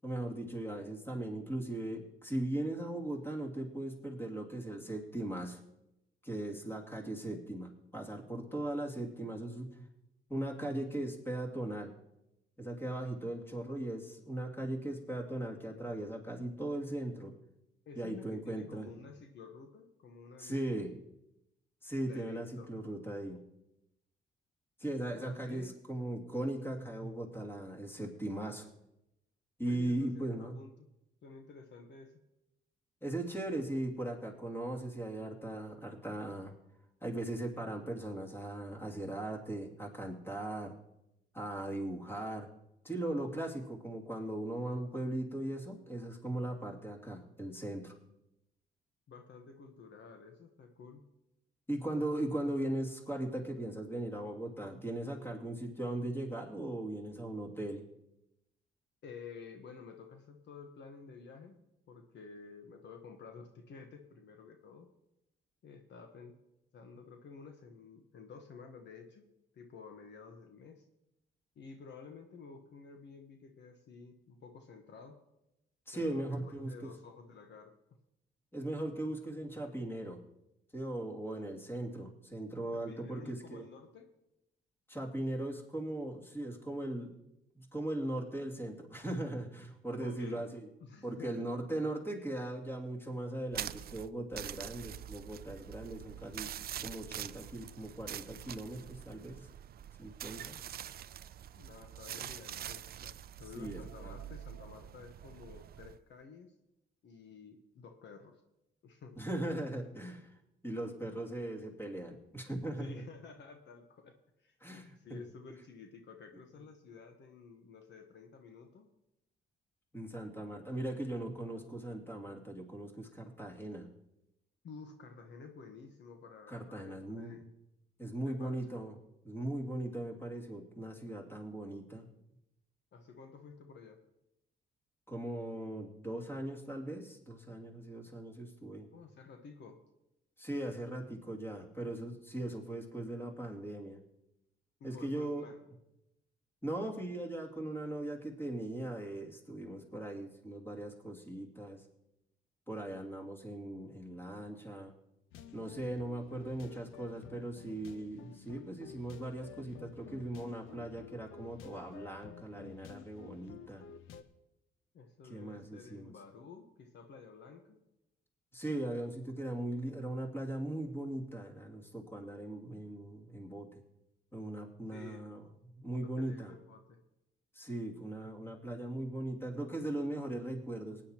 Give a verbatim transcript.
o mejor dicho, y a veces también inclusive, si vienes a Bogotá no te puedes perder lo que es el Septimazo, que es la calle Séptima, pasar por toda la Séptima, eso es una calle que es peatonal, esa queda bajito del Chorro y es una calle que es peatonal que atraviesa casi todo el centro, y Esa es ahí la tú que tiene encuentras, como una ciclorruta, como una bici. sí, sí, La he tiene la visto. ciclorruta ahí. Sí, esa, esa calle es Oye, como icónica acá de Bogotá, la, el Septimazo. oye, Y, eso y sí pues me lo no, apunto. Suena interesante eso. ese es chévere, si por acá conoces, si hay harta, harta, hay veces se paran personas a, a hacer arte, a cantar, a dibujar. Sí, lo, lo clásico, como cuando uno va a un pueblito y eso, esa es como la parte de acá, el centro. Bastante cultural, eso está cool. Y cuando, y cuando vienes, ahorita que piensas venir a Bogotá, ¿tienes acá algún sitio a donde llegar o vienes a un hotel? Eh, bueno, me toca hacer todo el planning de viaje porque me toca comprar los tiquetes primero que todo. Eh, estaba pensando, creo que en unas, sem- en dos semanas de hecho, tipo a mediados del mes. Y probablemente me busque un Airbnb que quede así un poco centrado, Sí, es pero que mejor no que esté dos busques. ojos de la cara. Es mejor que busques en Chapinero, ¿sí? O, o en el centro, centro alto, Chapinero porque es es como el que norte. Chapinero es como, sí, es como el, es como el norte del centro, por Ok. decirlo así. Porque el norte norte queda ya mucho más adelante, es que Bogotá es grande, Bogotá es grande, son casi como ochenta kil- como cuarenta kilómetros tal vez, cincuenta. No, está bien gigantesca. Yo vivo en Sí, es Santa Marta y grande. Santa Marta es como tres calles y dos perros. Y los perros se, se pelean. Sí, tal cual. Sí, es súper chiquitico. Acá cruzas la ciudad en, no sé, treinta minutos. En Santa Marta, mira que yo no conozco Santa Marta, yo conozco es Cartagena. Uf, Cartagena es buenísimo para, para Cartagena es muy, irse es muy de parche. bonito, es muy bonita, me pareció una ciudad tan bonita. ¿Hace cuánto fuiste por allá? Como dos años tal vez, dos años, hace dos años estuve. Oh, hace ratico. Sí, hace ratico ya, pero eso sí, eso fue después de la pandemia. Es que ¿Por puro plan? yo, no, fui allá con una novia que tenía, eh, estuvimos por ahí, hicimos varias cositas, por ahí andamos en, en lancha, no sé, no me acuerdo de muchas cosas, pero sí, sí, pues hicimos varias cositas, creo que fuimos a una playa que era como toda blanca, la arena era re bonita, Eso ¿qué debe más ser en hicimos? Barú, quizá Playa Blanca. Sí, había un sitio que era muy, li- era una playa muy bonita, era, nos tocó andar en, en, en bote, fue una, Sí, una muy toca ir en bonita. bote. Sí, fue una, una playa muy bonita, creo que es de los mejores recuerdos.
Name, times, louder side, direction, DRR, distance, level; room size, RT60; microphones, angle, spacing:
voice 1, 0.0-5.6 6.2-9.9 10.3-11.9 12.6-17.3 18.0-18.9 20.4-20.9 21.8-23.4 24.8-28.7 29.6-30.6 33.0-36.5 37.0-40.7 41.3-42.5 42.8-47.9 51.7-57.8 75.9-76.9 78.5-80.2 80.7-83.7 84.9-87.1 87.5-90.7 91.0-96.5 96.8-99.5 100.0-100.6 103.5-104.2 109.2-110.3 110.6-113.0 114.6-115.2 119.9-123.9 126.5-127.4 128.0-128.9 129.2-132.1 135.1-138.9 140.4-144.0 144.8-145.5 146.6-151.8 152.7-154.9 155.5-163.8 165.2-166.1 168.5-173.7 174.3-175.4 175.7-176.5 177.5-181.0, right 1 dB, 10° left, 0 dB, 2.6 m, -39 dB
voice 2, 17.9-20.9 22.0-22.7 25.2-25.8 29.6-30.9 31.2-32.1 49.1-51.0 59.0-64.9 65.6-66.4 66.7-69.3 69.5-70.8 71.6-75.2 75.9-77.7 82.7-84.1 90.0-90.4 90.8-91.5 101.6-106.5 107.0-108.4 108.8-109.2 112.8-114.1 114.4-118.9 124.6-127.5 128.2-128.6 132.9-134.0 138.9-139.8 144.8-145.6 164.9-167.8 174.9-175.2 176.0-177.0, left 5 dB, 65° left, 5 dB, 1.2 m, -52 dB
sound 1, 93.5-106.0, right 10 dB, 50° right, 0.4 m, -45 dB
sound 2, 155.3-164.2, left 8 dB, 85° left, 0.8 m, -52 dB
19.0 x 10.0 x 3.0 m, 0.87 s
cardioid pair, 90°, 20 cm